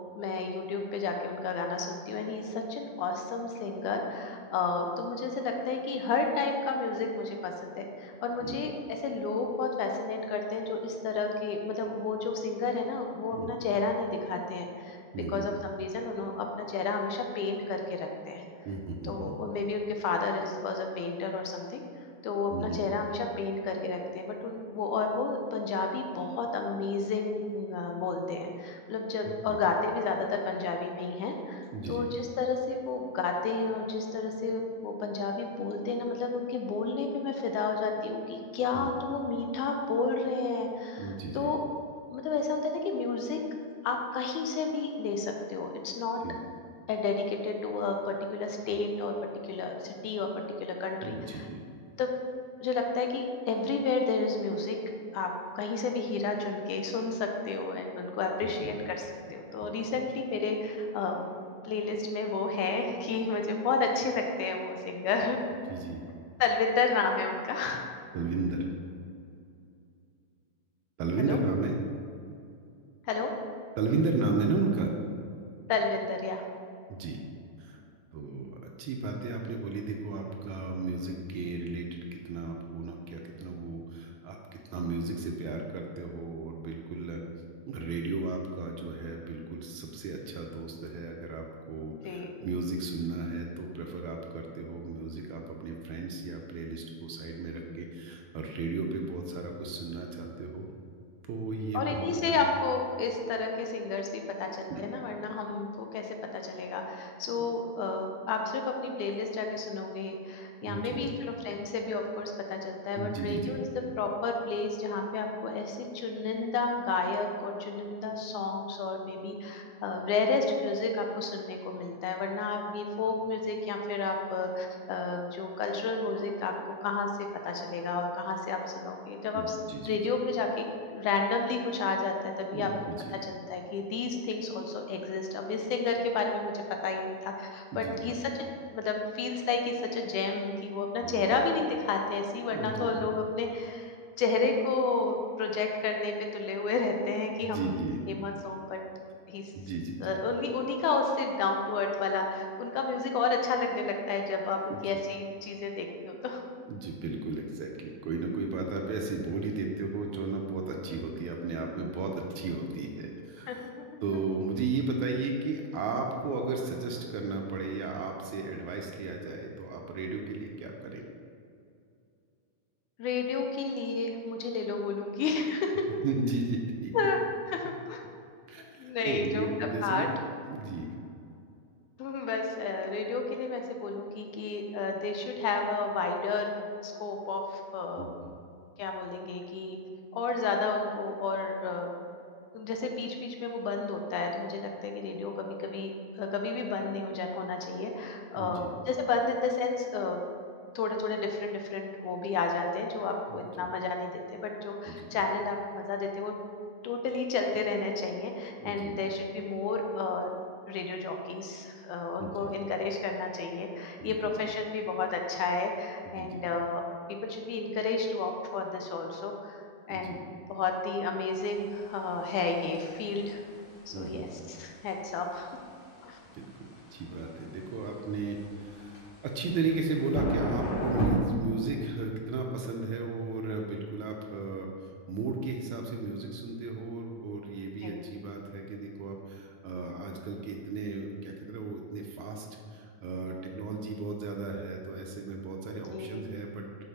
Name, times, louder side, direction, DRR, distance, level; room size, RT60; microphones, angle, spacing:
voice 1, 0.2-18.4 19.0-21.8 22.2-41.6 42.1-43.4 43.8-46.2 46.9-49.2 49.4-50.3 50.6-51.5 52.0-52.1 52.6-54.8 55.1-61.3 61.6-65.4 66.4-67.8 71.2-71.4 73.1-73.3 75.7-76.4 92.0-92.3 101.7-113.7 114.0-126.5 126.8-129.6 129.9-130.6 130.9-132.7 133.1-138.4 138.7-147.8 148.1-148.8 149.3-149.5 150.0-156.4 163.5-164.0 173.0-175.9 176.9-177.2 177.5-178.0 178.6-180.1 182.0-186.5 186.8-188.1 188.8-189.8 190.1-192.0 192.5-200.2 200.8-206.3 206.8-210.3 210.7-220.2 220.5-223.4 223.9-225.5 226.0-226.2 237.8-238.0 245.9-246.2, left 4 dB, 85° left, 4 dB, 2.1 m, -31 dB
voice 2, 15.1-15.5 18.7-19.3 22.5-22.8 29.5-29.6 31.7-32.1 38.7-38.9 41.0-41.5 46.2-46.4 51.0-51.6 58.4-58.7 65.7-66.0 68.1-68.7 71.0-71.8 73.8-74.9 76.9-77.2 77.6-77.8 78.1-87.2 87.7-100.7 101.3-102.4 104.7-104.9 110.6-111.1 113.0-113.6 129.3-130.0 132.5-133.2 137.7-138.1 141.0-141.4 142.5-143.1 147.4-148.0 149.5-150.0 154.7-154.8 156.7-163.7 164.0-171.1 176.0-176.9 178.5-180.1 180.5-180.9 188.0-188.3 198.4-198.7 203.3-203.7 204.9-205.1 208.6-208.9 212.2-212.5 214.0-214.3 216.1-216.4 219.9-220.2 223.9-224.3 226.3-226.5 226.9-246.7, right 3 dB, 75° right, 2 dB, 1.9 m, -34 dB
sound 1, 221.4-231.2, right 1 dB, 60° left, 2.9 m, -35 dB
6.8 x 4.4 x 4.1 m, 2.5 s
omnidirectional pair, 3.6 m